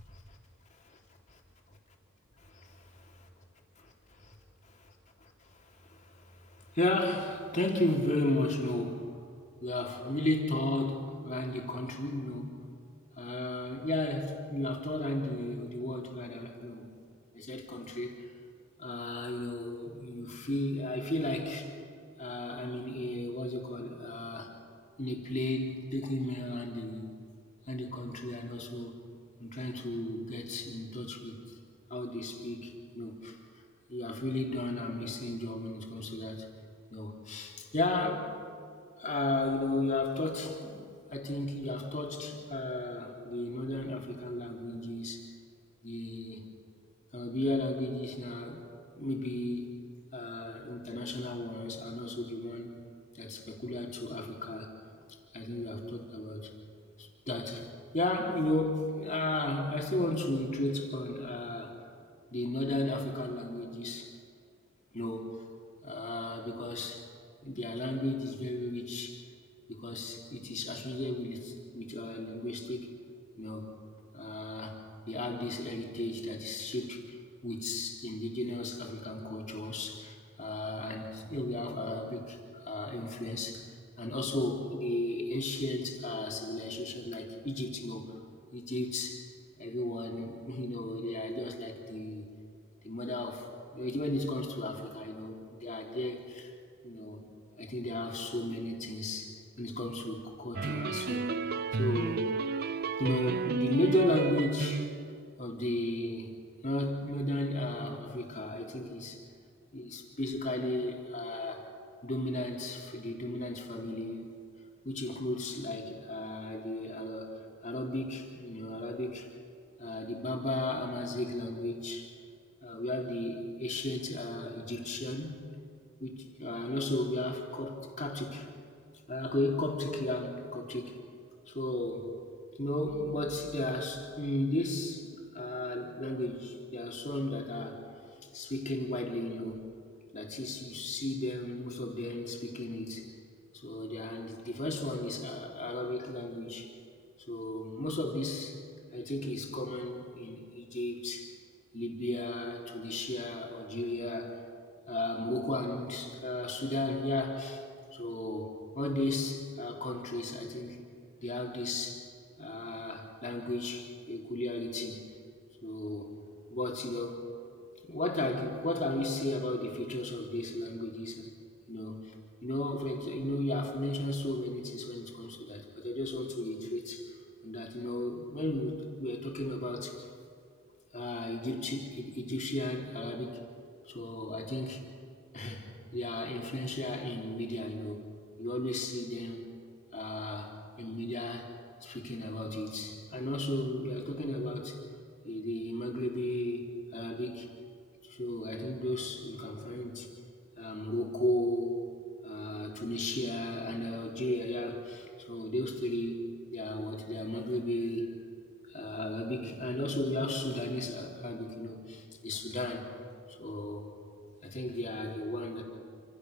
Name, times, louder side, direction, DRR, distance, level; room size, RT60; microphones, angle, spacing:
voice 1, 5.2-9.2 9.6-12.6 13.1-17.0 17.3-18.2 18.8-21.7 22.2-24.5 25.0-27.1 27.7-29.0 29.4-31.6 31.9-33.4 33.9-36.5 36.9-38.3 39.0-45.3 45.8-46.5 47.1-48.6 49.0-49.8 50.1-52.7 53.1-54.7 55.3-56.5 57.0-57.7 57.9-61.7 62.3-64.1 64.9-65.3 65.8-67.0 67.4-69.2 69.7-72.9 73.4-73.8 74.1-74.8 75.1-77.2 77.4-83.6 84.0-88.2 88.5-89.2 89.6-92.3 92.8-96.5 96.8-97.2 97.6-101.3 101.7-102.3 103.0-105.0 105.4-106.4 106.6-109.2 109.7-111.7 112.0-114.3 114.8-119.3 119.8-122.1 122.6-125.5 126.0-128.5 129.1-131.0 131.5-132.1 132.6-137.9 138.3-139.7 140.1-143.1 143.5-146.7 147.3-148.6 148.9-151.3 151.7-154.4 154.9-157.6 157.9-160.8 161.2-162.0 162.4-165.1 165.6-166.1 166.5-167.3 167.8-171.3 171.7-172.2 172.4-177.1 177.4-180.1 180.9-183.4 183.8-184.8 185.3-185.7 185.9-188.0 188.4-189.4 189.9-191.5 191.8-194.8 195.2-197.5 198.0-200.1 200.6-201.8 202.2-208.1 208.7-212.9 213.3-213.9 214.4-215.6, left 1 dB, 35° left, 1 dB, 3.5 m, -35 dB
sound 1, 100.5-105.2, right 4 dB, 50° right, 0.7 m, -32 dB
28.5 x 26.5 x 6.7 m, 2.3 s
head